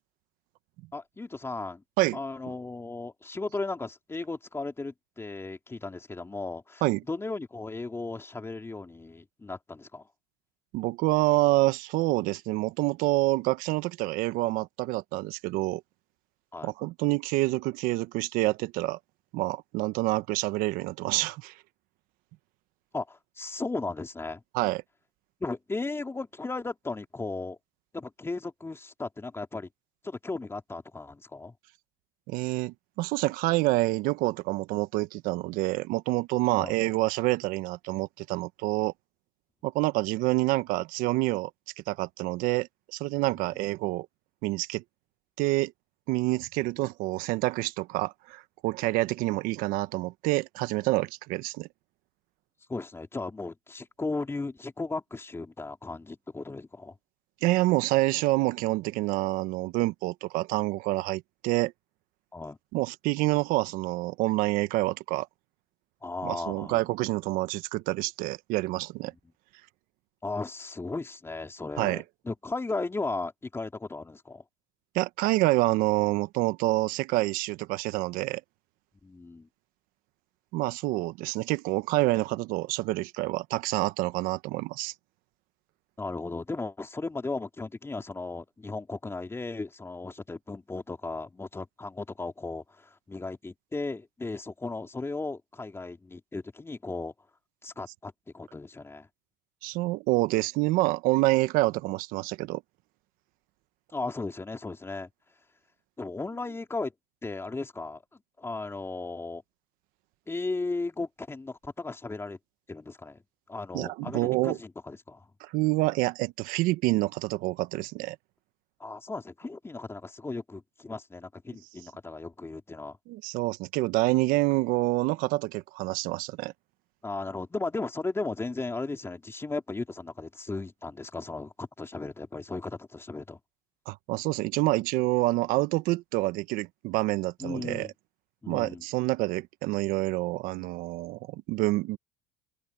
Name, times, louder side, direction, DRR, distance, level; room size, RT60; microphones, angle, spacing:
voice 1, 0.9-1.8 2.1-6.8 7.1-10.0 16.5-16.7 22.9-24.4 25.4-27.6 27.9-29.7 30.0-31.5 36.6-36.7 43.3-43.4 52.7-56.9 62.3-62.6 66.0-66.8 70.2-74.4 79.0-79.5 86.0-97.1 97.6-99.1 103.9-105.1 106.0-106.9 107.2-109.4 110.3-112.4 112.7-113.2 113.5-115.2 118.8-123.0 127.0-133.4 137.4-137.9 138.4-138.8, left 3 dB, 15° left, 3.3 m, -36 dB
voice 2, 10.7-15.8 16.6-19.0 19.3-21.5 24.5-24.8 32.3-38.9 39.6-41.5 41.9-44.1 44.4-44.8 45.4-45.7 46.1-51.7 57.4-61.7 62.7-65.3 66.2-69.1 71.8-72.0 74.9-78.4 80.5-84.9 99.6-102.6 113.7-114.6 115.4-118.2 123.1-126.5 133.9-137.9 138.5-142.0, right 20 dB, 65° right, 1.2 m, -27 dB
open air
hypercardioid pair, 85°, 15 cm